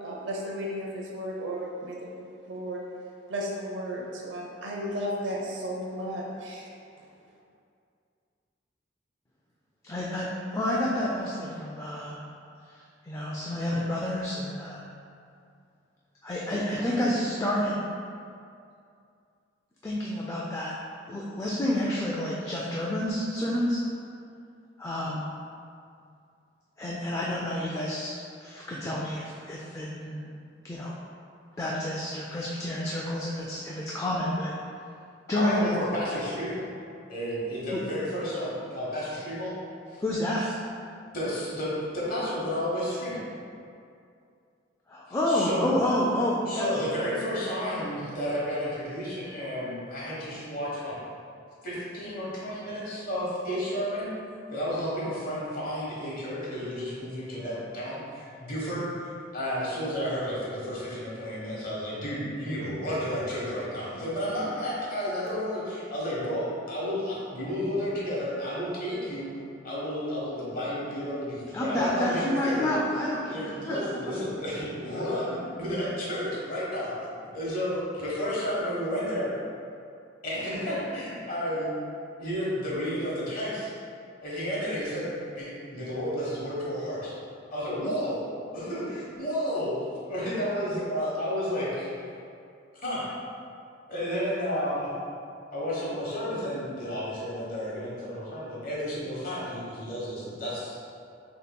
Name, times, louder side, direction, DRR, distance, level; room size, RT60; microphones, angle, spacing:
voice 1, 0.0-2.1 2.4-6.7 7.0-7.1, equal, 65° right, -2 dB, 0.7 m, -34 dB
voice 2, 9.8-12.2 13.0-14.8 16.2-17.8 19.8-20.7 21.1-23.8 24.8-25.3 26.8-30.3 30.6-30.9 31.6-34.5 35.3-35.7 37.7-37.8 40.0-40.5 44.9-46.7 71.5-73.8, left 1 dB, 15° left, -4 dB, 0.3 m, -29 dB
voice 3, 35.3-36.6 37.1-39.5 39.9-40.0 41.1-43.2 45.3-45.6 46.5-50.9 51.6-54.1 54.5-69.3 69.6-72.7 73.3-79.3 80.2-81.7 82.2-83.7 84.2-85.1 85.4-87.2 87.5-88.3 88.5-91.9 92.8-93.1 93.9-94.9 95.5-100.8, equal, 45° left, -7 dB, 1.2 m, -32 dB
6.5 x 2.9 x 2.2 m, 2.4 s
head